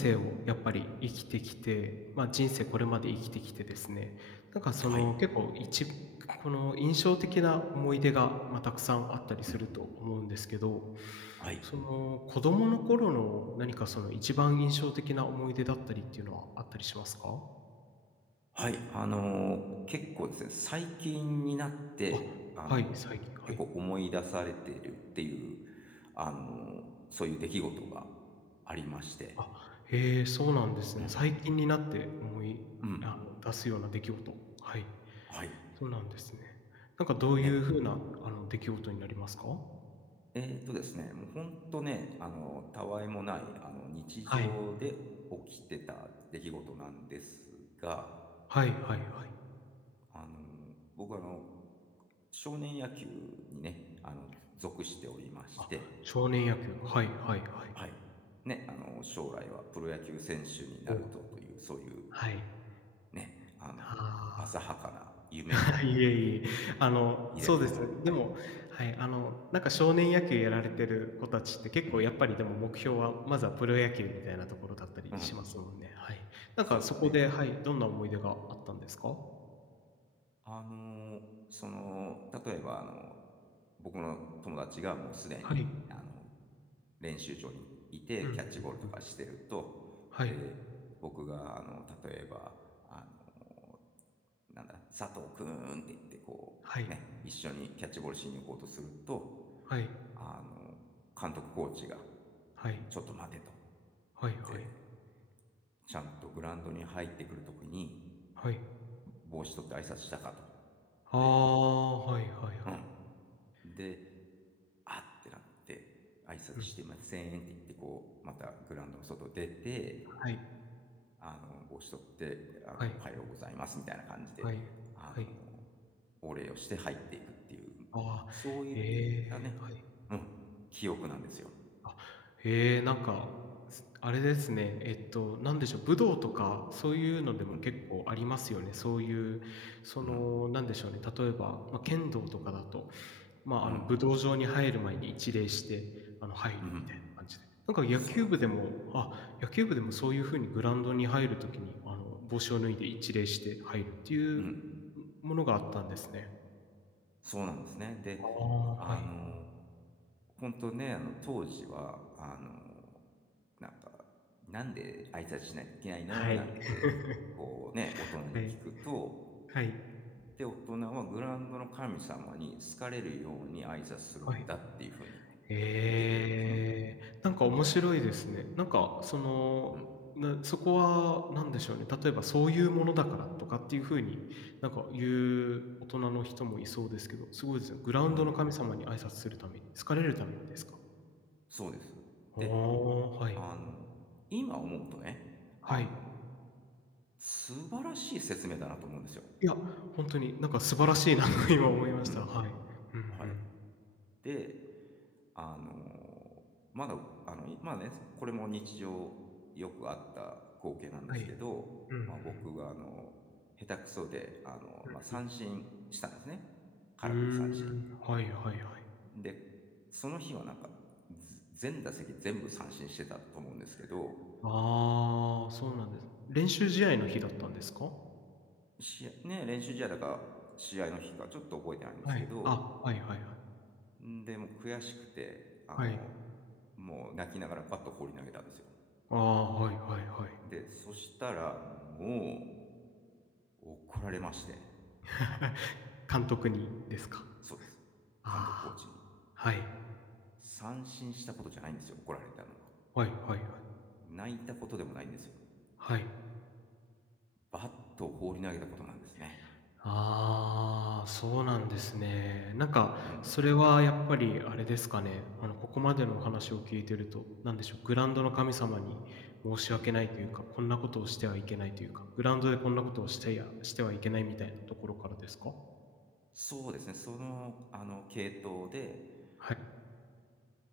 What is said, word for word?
生をやっぱり生きてきて、まあ、人生これまで生きてきてですね、なんかそはい。の結構一この印象的な思い出が、まあ、たくさんあったりすると思うんですけど、はい。その子供の頃の何かその一番印象的な思い出だったりっていうのはあったりしますか？はい。あの、結構ですね、最近になっあ、て、あはい、の、最近、はい。結構思い出されているっていう、あの、そういう出来事がありまして。あ、へえ、そうなんですね。うん。最近になって思いうん。あの、出すような出来事。はい。はい。そうなんですね。なんかどういうえ風な、あの、出来事になりますか？えっとですね、もうほんとね、あの、たわいもない、あの、日はい。常で起きてた出来事なんですが、はいはいはい。あの、僕あの、少年野球にね、あの、属しておりましあ、て。少年野球、はいはいはい。はい。ね、あの、将来はプロ野球選手になお、るぞという、そういう、はい。ね、あの、浅はあかな夢あ。をいえいえ、あの、抱いておそうですね。ではい。も、はい、あの、なんか少年野球やられてる子たちって結構やっぱりでも目標は、まずはプロ野球みたいなところだったりしますうん。もんね。はい。なんかそこで、そうですね。はい、どんな思い出があったんですか？あの、その、例えば、あの、僕の友達がもうすではい。に、あの、練習場にいて、キうんうんャッチボールとうん。かしてると、はい。で、僕が、あの、例えば、あの、なんだ、佐藤くんって言って、こう、はい。ね、一緒にキャッチボールしに行こうとすると、はい。あの、監督コーチが、はい。ちょっと待てと。はいはい。で、ちゃんとグラウンドに入ってくるときに、はい。帽子取って挨拶したかと。あで、あ、はいはいはい。うん。で、あってなって、挨拶うん。してませんって言って、こう、またグラウンドの外出て、はい。あの、帽子取って、あの、おはい。はようございますみたいな感じで、はい。あはい。の、お礼をして入っていくっていう、ああ、そういったええ、はね、い。うん、記憶なんですよ。あ、へえ、なんか、すあれですね、えっと、なんでしょう、武道とかそういうのでも結うん、構ありますよね。そういう、そうん、の、なんでしょうね、例えば、ま、剣道とかだと、まあ、あの、武うん、道場に入る前に一礼して、あの、入るみたいなうん。感じで。なんか野そうなんですよ。球部でもあ、野球部でもそういう風にグラウンドに入る時に、あの、帽子を脱いで一礼して入るっていう、うん。ものがあったんですね。そうなんですね。あで、あ、はあい。の、本当ね、あの、当時は、あの、なんか、「なんで挨拶しないといけないの？」はい。なんて、こうね、大人に聞はい。くと、はい。で、大人はグラウンドの神様に好かれるように挨拶するはい。んだっていう風に言ってるんですね。ええ、なんか面白いですね。なんかそうん。の、なそこは何でしょうね、例えばそういうものだからとかっていう風に、なんか言う大人の人もいそうですけど、すごいですね。グラウンドのうん。神様に挨拶するために、好かれるためにですか？そうです。あで、あ、はい。あの、今思うとね、はい。あの、素晴らしい説明だなと思うんですよ。いや、ほんとになんか素晴らしいなと今思いました。はい。うん。うんはい。うん。で、あの、まだ、あの、いまあね、これも日常よくあった光景なんではい。すけど、うんうまあ、僕ん。があの、下手くそで、あの、まあ、うん三振したんですね。う空振り三振。ん。うーん、はいはいはい。で、その日はなんか、ず全打席全部三振してたと思うんですけど、ああ、そうなんです。練習試合の日だったんですか？しあね、練習試合だか、試合の日かちょっと覚えてないんですはい。けあ、ど、はいはいはい。んで、もう悔しくて、あはい。の、もう泣きながらバット放り投げたんですよ。ああ、はいはいはい。で、そしたら、もう、怒られまして。監督にですか？そうです。監督コーチに。ああ、はい。三振したことじゃないんですよ、怒られたのは。はいはいはい。泣いたことでもないんですよ。はい。バットを放り投げたことなんですね。ああ、そうなんですね。なんか、うん。それはやっぱりあれですかね、あの、ここまでのお話を聞いてると、なんでしょう、グラウンドの神様に申し訳ないというか、こんなことをしてはいけないというか、グラウンドでこんなことをしてやしてはいけないみたいなところからですか？そうですね、その、あの、系統で、はい。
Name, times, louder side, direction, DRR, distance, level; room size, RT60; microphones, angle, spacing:
voice 1, 0.0-5.9 6.3-11.4 11.7-16.5 16.7-17.4 22.7-23.6 29.4-29.5 29.9-32.6 33.0-33.2 33.5-34.3 34.6-35.3 35.8-36.5 37.0-39.6 44.3-44.5 48.5-49.3 55.6-55.7 56.1-57.7 60.9-61.1 62.1-62.4 63.8-64.5 65.5-74.9 75.2-78.4 78.7-79.2 85.4-85.7 88.2-88.3 90.1-90.3 96.6-96.9 99.7-99.9 102.6-102.8 104.2-104.6 108.4-108.6 111.1-112.7 116.6-116.7 120.2-120.4 122.8-122.9 124.4-124.6 125.1-125.3 127.9-128.5 128.7-129.8 131.8-133.3 134.0-145.8 146.2-146.6 147.7-154.5 155.2-156.3 158.2-159.0 166.1-167.2 168.0-168.1 168.3-168.5 169.5-169.8 174.3-174.5 175.5-179.8 180.2-185.6 185.9-189.6 189.9-190.6 192.3-193.4 195.6-195.9 199.4-202.5 202.9-203.4 211.1-211.3 211.9-212.1 214.8-215.0 217.0-218.8 224.4-226.0 226.3-227.9 232.1-233.3 235.7-236.0 239.1-240.4 245.0-245.7 246.1-247.2 248.2-248.7 249.4-249.7 252.9-253.6 255.8-256.1 259.8-274.5 274.8-275.5 279.4-279.5, left 5 dB, 75° left, 13 dB, 0.4 m, -32 dB
voice 2, 18.5-22.3 22.6-23.0 23.4-28.1 28.7-29.4 31.0-31.2 32.8-33.1 35.3-35.8 37.4-37.6 40.3-45.0 45.3-48.2 50.1-51.5 52.3-55.9 57.7-58.0 58.4-62.1 63.1-63.3 63.6-64.0 64.4-65.7 67.3-67.8 68.1-68.2 71.9-72.0 75.1-75.4 76.6-77.2 80.5-83.2 83.8-85.6 85.9-86.3 87.0-87.7 87.9-89.7 90.2-90.6 91.0-92.5 92.9-93.8 94.5-96.6 96.9-99.3 100.2-100.8 101.2-102.0 102.8-103.5 104.4-104.7 105.8-108.0 109.1-110.5 111.1-111.3 112.6-112.9 113.6-114.0 114.9-115.9 116.2-120.0 121.2-125.6 126.2-127.9 128.3-128.8 129.3-129.6 130.1-130.3 130.7-131.5 137.5-137.6 140.0-140.3 143.6-143.9 146.6-146.9 148.0-148.3 154.3-154.6 157.2-158.3 158.8-159.5 160.4-163.0 163.6-163.9 164.4-166.9 167.4-169.2 170.2-175.2 175.9-176.6 177.3-177.4 179.7-179.9 188.1-188.3 191.5-192.0 192.4-192.6 193.3-193.9 194.3-195.2 195.6-196.2 197.2-199.3 202.0-202.2 203.1-203.5 204.2-204.6 205.4-206.4 206.7-209.2 209.5-211.7 212.0-213.1 213.6-216.4 217.0-217.7 219.0-219.4 219.9-220.7 221.1-224.2 228.8-230.3 230.6-232.6 234.0-235.4 235.7-236.1 236.8-238.6 240.4-242.5 243.6-244.6 245.3-245.4 247.4-247.7 248.3-249.0 250.4-252.7 254.0-255.3 257.5-259.4 263.0-263.3 269.7-269.9 276.3-279.0, right 1 dB, 10° right, 7 dB, 0.4 m, -43 dB
14.0 x 5.8 x 5.9 m, 2.2 s
head